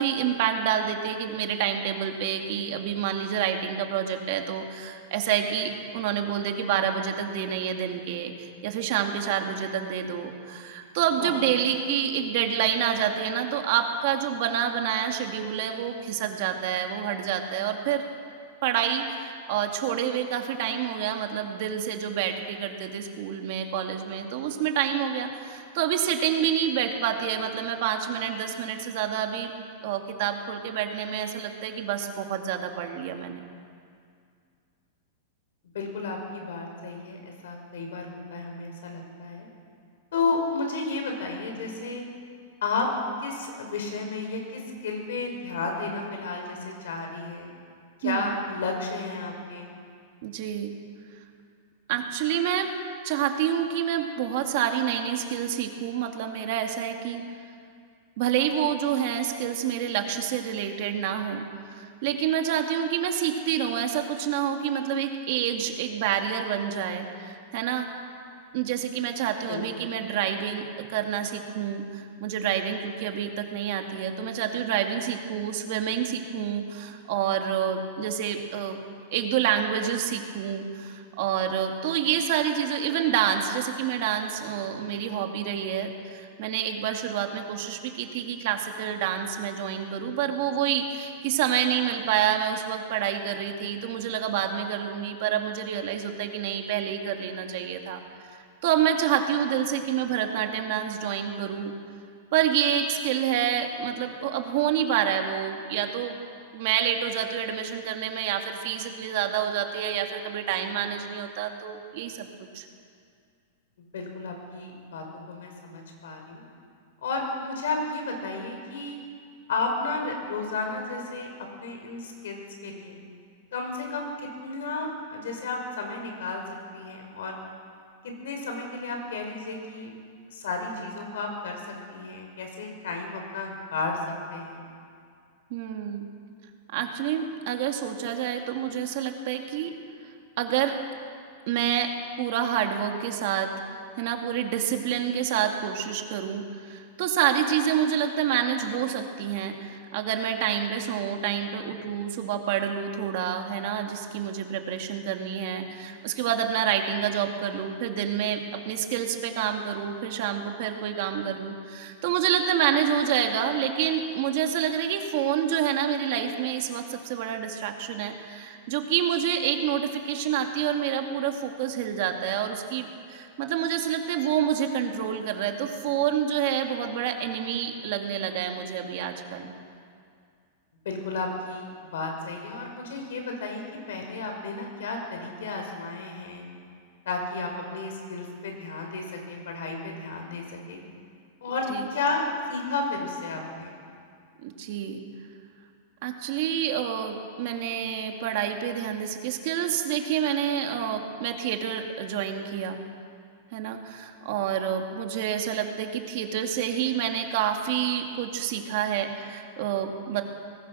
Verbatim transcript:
भी इम्पैक्ट डाल देते हैं कि मेरे टाइम टेबल पे कि अभी मान लीजिए राइटिंग का प्रोजेक्ट है तो ऐसा है कि उन्होंने बोल दिया कि बारह बजे तक देना ही है दिन के या फिर शाम के चार बजे तक दे दो। तो अब जब डेली की एक डेडलाइन आ जाती है ना तो आपका जो बना बनाया शेड्यूल है वो खिसक जाता है, वो हट जाता है और फिर पढ़ाई अ, छोड़े हुए काफ़ी टाइम हो गया मतलब दिल से जो बैठ के करते थे स्कूल में, कॉलेज में तो उसमें टाइम हो गया। तो अभी सिटिंग भी नहीं बैठ पाती है मतलब मैं पाँच मिनट दस मिनट से ज़्यादा अभी अ, किताब खोल के बैठने में ऐसा लगता है कि बस बहुत ज़्यादा पढ़ लिया मैंने। बिल्कुल, आपकी बात सही है, ऐसा कई बार होता है, हमें ऐसा लगता है। तो मुझे ये बताइए जैसे आप किस विषय में या किस स्किल पे ध्यान देना फ़िलहाल जैसे चाह रही हैं? हुँ, क्या लक्ष्य हैं आपके? जी। एक्चुअली मैं चाहती हूँ कि मैं बहुत सारी नई-नई स्किल सीखूँ मतलब मेरा ऐसा है कि भले ही वो जो हैं स्किल्स मेरे लक्ष्य से रिलेटेड ना हो, लेकिन मैं चाहती हूँ कि मैं सीखती रहूँ। ऐसा कुछ ना हो कि मतलब एक ऐज एक बैरियर बन जाए, है ना? जैसे कि मैं चाहती हूँ अभी कि बिल्कुल। मैं ड्राइविंग करना सीखूँ। मुझे ड्राइविंग क्योंकि अभी तक नहीं आती है, तो मैं चाहती हूँ ड्राइविंग सीखूँ, स्विमिंग सीखूँ और अ, जैसे अ, एक दो लैंग्वेजेज़ सीखूँ और तो ये सारी चीज़ें इवन डांस जैसे कि मैं डांस अ, मेरी हॉबी रही है। मैंने एक बार शुरुआत में कोशिश भी की थी कि क्लासिकल डांस मैं जॉइन करूँ, पर वो वही कि समय नहीं मिल पाया, मैं उस वक़्त पढ़ाई कर रही थी, तो मुझे लगा बाद में कर लूँगी, पर अब मुझे रियलाइज़ होता है कि नहीं, पहले ही कर लेना चाहिए था। तो अब मैं चाहती हूँ दिल से कि मैं भरतनाट्यम डांस जॉइन करूँ, पर ये एक स्किल है मतलब तो अब हो नहीं पा रहा है वो, या तो मैं लेट हो जाती हूँ एडमिशन करने में या फिर फीस इतनी ज़्यादा हो जाती है या फिर कभी टाइम मैनेज नहीं होता, तो यही सब कुछ। बिल्कुल, आपकी बातों को मैं समझ पा रही हूँ। और मुझे आप ये बताइए कि आप ना र रोज़ाना जैसे अपने इन स्किल्स के लिए कम से कम कितना जैसे आप समय निकाल सकती हैं और कितने समय के लिए आप कह लीजिए कि सारी चीज़ों को आप कर सकती हैं? कैसे टाइम अपना बाँट सकते हैं? हुँ। एक्चुअली अगर सोचा जाए तो मुझे ऐसा लगता है कि अगर मैं पूरा हार्ड वर्क के साथ, है ना, पूरे डिसिप्लिन के साथ कोशिश करूँ, तो सारी चीज़ें मुझे लगता है मैनेज हो सकती हैं। अगर मैं टाइम पे सोऊँ, टाइम पे उठूँ, सुबह पढ़ लूँ थोड़ा, है ना, जिसकी मुझे प्रिपरेशन करनी है। उसके बाद अपना राइटिंग का जॉब कर लूँ, फिर दिन में अपनी स्किल्स पे काम करूँ, फिर शाम को फिर कोई काम कर लूँ। तो मुझे लगता है मैनेज हो जाएगा, लेकिन मुझे ऐसा लग रहा है कि फ़ोन जो है ना मेरी लाइफ़ में इस वक़्त सबसे बड़ा डिस्ट्रैक्शन है, जो कि मुझे एक नोटिफ़िकेशन आती है और मेरा पूरा फ़ोकस हिल जाता है और उसकी मतलब मुझे ऐसा लगता है वो मुझे कंट्रोल कर रहा है। तो फ़ोन जो है बहुत बड़ा एनिमी लगने लगा है मुझे अभी आजकल। बिल्कुल, आपकी बात सही है और मुझे ये बताइए कि पहले आपने ना क्या तरीके आज़माए हैं, ताकि आप अपने स्किल्स पे ध्यान दे सकें, पढ़ाई पे ध्यान दे सकें? और जी, क्या सीखा फिर उससे आपने? जी। एक्चुअली अ, मैंने पढ़ाई पे ध्यान दे सके स्किल्स देखिए मैंने अ, मैं थिएटर जॉइन किया, है ना? और अ, मुझे ऐसा लगता है कि थिएटर से ही मैंने काफ़ी कुछ सीखा है। अ, बत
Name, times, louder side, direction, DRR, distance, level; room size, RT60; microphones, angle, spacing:
voice 1, 0.0-18.1 18.6-29.5 29.8-33.5 48.0-48.3 50.2-50.7 51.9-52.7 53.0-57.2 58.2-61.4 61.7-67.9 68.5-78.8 79.1-98.0 98.6-101.7 102.3-106.2 106.5-112.3 112.5-112.7 135.5-136.1 136.7-139.7 140.4-140.8 141.5-141.9 142.2-143.5 144.0-179.5 191.7-191.8 194.4-195.0 196.0-202.8 203.5-210.2, right 9 dB, 50° right, 4 dB, 2.4 m, -28 dB
voice 2, 11.2-11.5 35.7-39.5 40.1-42.0 42.6-42.9 43.2-47.5 48.0-49.7 69.5-69.6 113.9-116.4 117.0-119.0 119.5-123.0 123.5-126.4 126.7-127.4 128.0-129.9 130.3-134.0 134.3-134.6 157.5-157.6 180.8-183.6 183.9-186.4 187.1-190.8 191.4-193.7, left 3 dB, 80° left, 3 dB, 5.6 m, -32 dB
24.5 x 20.5 x 6.5 m, 2.3 s
supercardioid pair, 160°, 0 cm